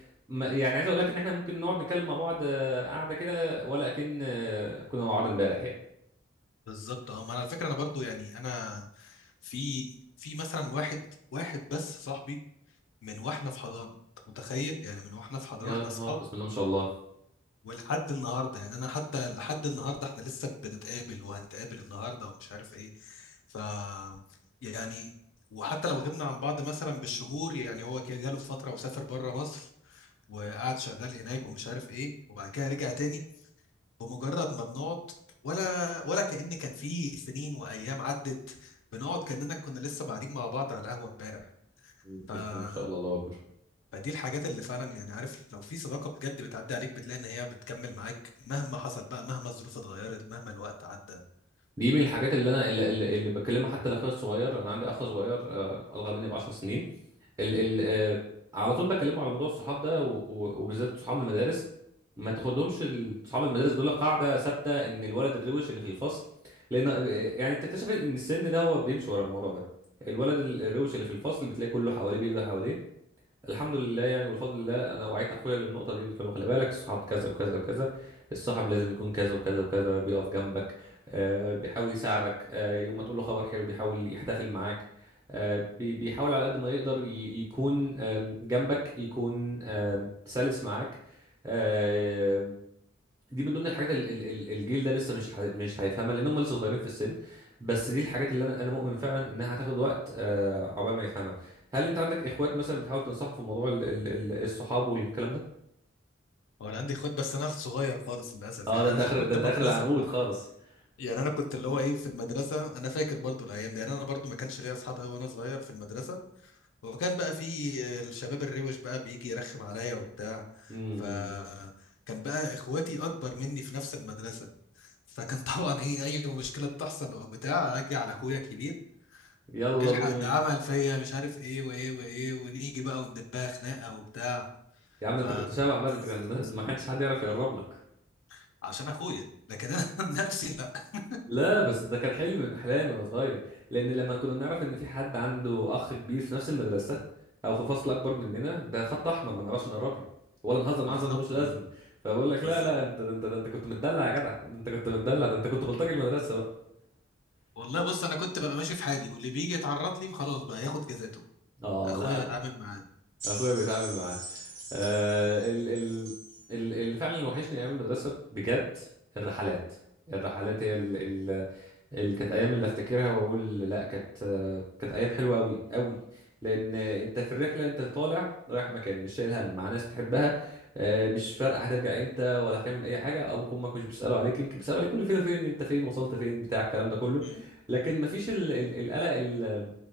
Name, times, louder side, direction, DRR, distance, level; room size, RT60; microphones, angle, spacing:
voice 1, 0.3-5.7 15.6-16.9 42.0-42.3 42.5-43.4 51.8-56.8 57.4-58.2 58.5-61.6 62.2-66.2 66.4-69.6 70.0-72.7 73.4-84.7 85.3-90.9 91.4-92.5 93.3-105.4 108.7-110.4 120.7-121.4 129.5-130.3 135.0-137.6 141.3-147.0 147.4-150.0 150.4-156.4 161.6-162.3 163.2-164.4 164.7-166.1 166.5-168.8 169.2-169.6 170.1-176.0 176.4-189.7, equal, 15° right, -3 dB, 0.3 m, -30 dB
voice 2, 6.7-11.0 11.3-12.4 13.0-13.9 14.4-16.2 17.6-24.2 24.6-25.1 25.5-33.2 34.0-35.0 35.4-41.5 41.8-41.9 42.3-42.9 43.9-48.1 48.4-51.2 106.6-109.1 109.6-110.0 111.0-116.5 116.8-121.7 122.1-124.5 124.8-128.8 129.1-129.3 129.8-134.5 135.2-135.5 135.9-136.0 136.4-136.5 138.3-141.2 150.9-151.5 152.4-152.7 157.6-161.2 161.8-162.9 187.2-187.4, left 3 dB, 75° left, 4 dB, 0.3 m, -35 dB
sound 1, 163.2-166.5 167.3-167.4, right 3 dB, 90° right, 0.9 m, -41 dB
2.7 x 2.0 x 2.5 m, 0.74 s
head